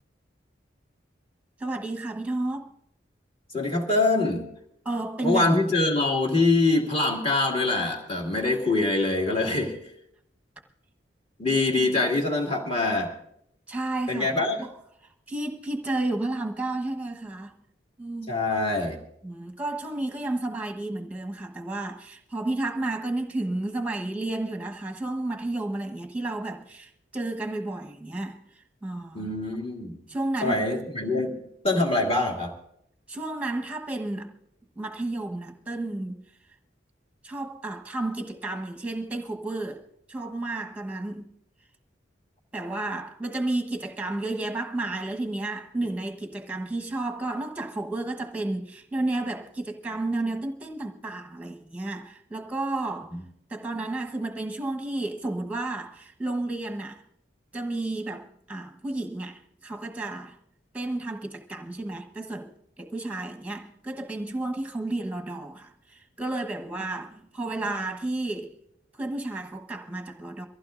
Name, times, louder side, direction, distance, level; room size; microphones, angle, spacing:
voice 1, 1.6-2.7 4.8-5.5 13.7-14.3 14.6-14.7 15.3-17.5 18.0-18.4 19.2-28.4 28.8-29.3 30.1-30.7 33.1-34.3 34.8-36.2 37.2-39.8 40.1-41.3 42.5-53.1 53.5-57.0 57.5-60.4 60.7-68.5 69.0-70.5, right 2 dB, 5° right, 1.1 m, -32 dB
voice 2, 3.5-4.5 5.2-9.8 11.4-13.1 14.1-14.6 18.3-19.0 29.1-30.0 30.4-32.5, left 2 dB, 30° left, 2.3 m, -24 dB
23.5 x 15.5 x 2.6 m
head